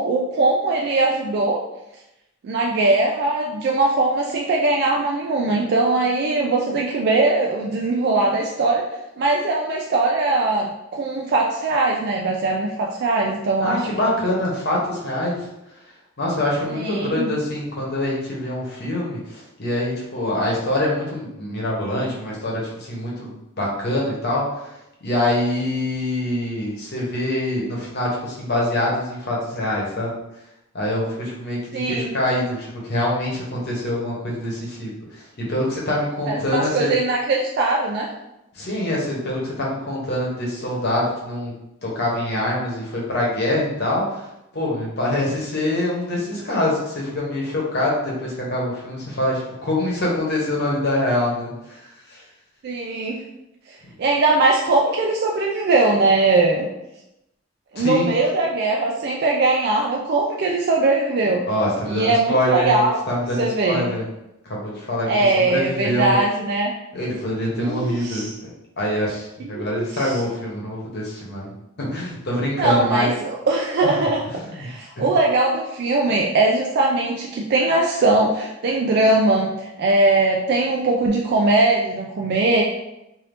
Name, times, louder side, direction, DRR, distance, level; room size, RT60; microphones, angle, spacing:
voice 1, 0.0-1.6 2.4-8.8 9.2-14.1 16.7-17.3 31.7-32.1 36.3-38.1 52.6-53.2 54.0-56.7 57.7-61.4 61.8-63.0 63.4-63.9 65.1-66.7 67.5-68.3 69.4-70.1 72.6-74.2 74.6-79.5 79.8-82.6, right 2 dB, 55° right, -1 dB, 0.4 m, -20 dB
voice 2, 13.6-15.5 16.2-24.4 25.0-30.2 30.7-36.9 38.6-44.2 44.5-51.8 52.1-52.2 53.8-53.9 57.8-58.1 61.5-64.0 64.5-66.2 66.9-68.3 68.8-71.5 71.8-73.1 74.5-74.7 75.0-75.1, left 1 dB, 60° left, -3 dB, 1.0 m, -25 dB
2.7 x 2.6 x 3.3 m, 0.89 s
head